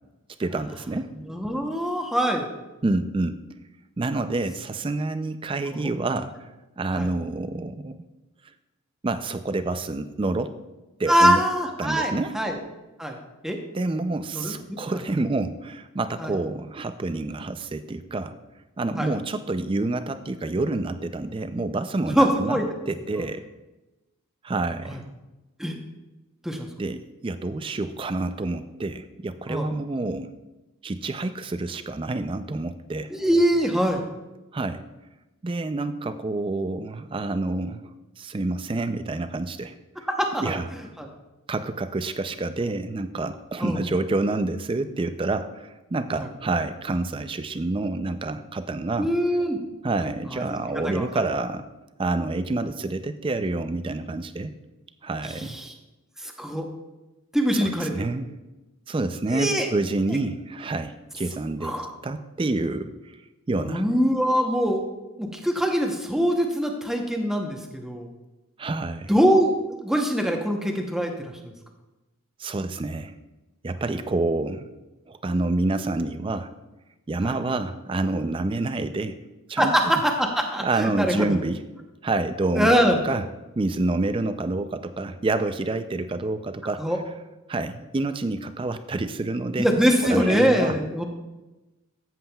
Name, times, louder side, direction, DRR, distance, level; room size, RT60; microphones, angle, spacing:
voice 1, 0.4-1.1 2.8-3.4 4.0-6.3 6.8-8.0 9.0-10.5 11.0-11.4 11.8-12.3 13.7-18.3 18.8-22.6 22.9-23.4 24.4-25.0 26.8-30.3 30.8-33.1 34.5-34.8 35.4-39.7 40.4-40.7 41.5-49.1 49.8-51.6 52.0-54.6 55.0-55.6 57.6-58.3 58.9-61.8 62.0-62.9 63.5-63.8 68.6-69.1 72.4-73.1 73.6-74.7 75.1-76.5 77.1-79.2 79.5-79.7 80.6-81.6 82.0-82.8 83.0-83.2 83.6-86.8 87.5-89.7 90.0-90.8, right 2 dB, 25° right, 10 dB, 0.3 m, -28 dB
voice 2, 1.3-2.5 5.7-5.9 6.9-7.1 11.1-12.6 13.0-13.2 13.4-13.6 14.3-14.5 16.2-16.3 19.0-19.1 22.1-22.6 24.9-25.0 25.6-25.8 26.4-26.7 29.5-29.6 33.1-34.0 40.1-40.6 41.0-41.1 43.6-43.8 46.2-46.3 49.0-49.6 50.3-50.4 50.8-51.1 55.2-55.7 56.2-56.7 57.3-58.1 59.3-59.7 61.6-61.9 63.6-64.8 65.2-68.1 69.1-71.5 77.2-77.4 79.6-81.3 82.6-83.0 86.8-87.0 89.6-91.0, equal, ahead, 2 dB, 0.7 m, -23 dB
14.0 x 7.5 x 2.3 m, 1.1 s
head